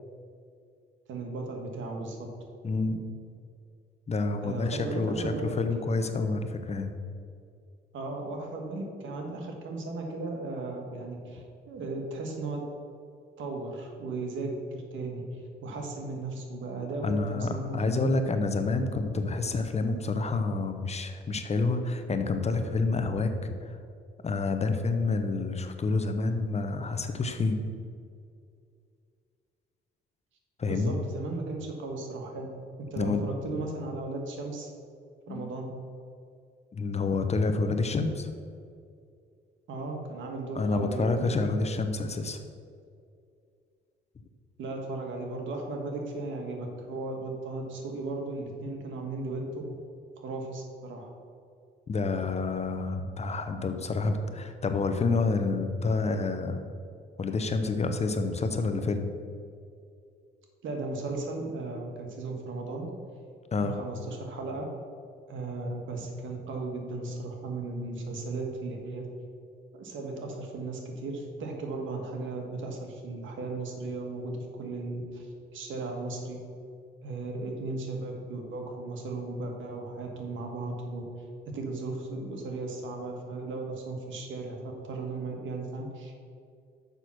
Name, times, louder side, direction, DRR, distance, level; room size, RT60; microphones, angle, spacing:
voice 1, 1.1-2.2 4.4-5.5 7.9-12.6 13.4-15.2 15.6-18.0 30.7-32.5 32.8-34.7 35.3-35.7 39.7-41.1 44.6-49.6 50.2-51.1 60.6-62.9 63.6-64.7 65.3-69.1 69.8-76.4 77.0-81.0 81.5-86.2, right 2 dB, 75° right, 2 dB, 1.6 m, -36 dB
voice 2, 2.6-3.0 4.1-6.9 17.0-23.8 24.2-27.6 30.6-31.0 33.0-33.2 35.3-35.4 36.7-38.3 40.5-42.4 51.9-56.6 57.2-59.1 63.5-63.8, left 3 dB, 35° left, 7 dB, 0.8 m, -28 dB
6.8 x 5.7 x 6.2 m, 2.3 s
cardioid pair, 90°, 20 cm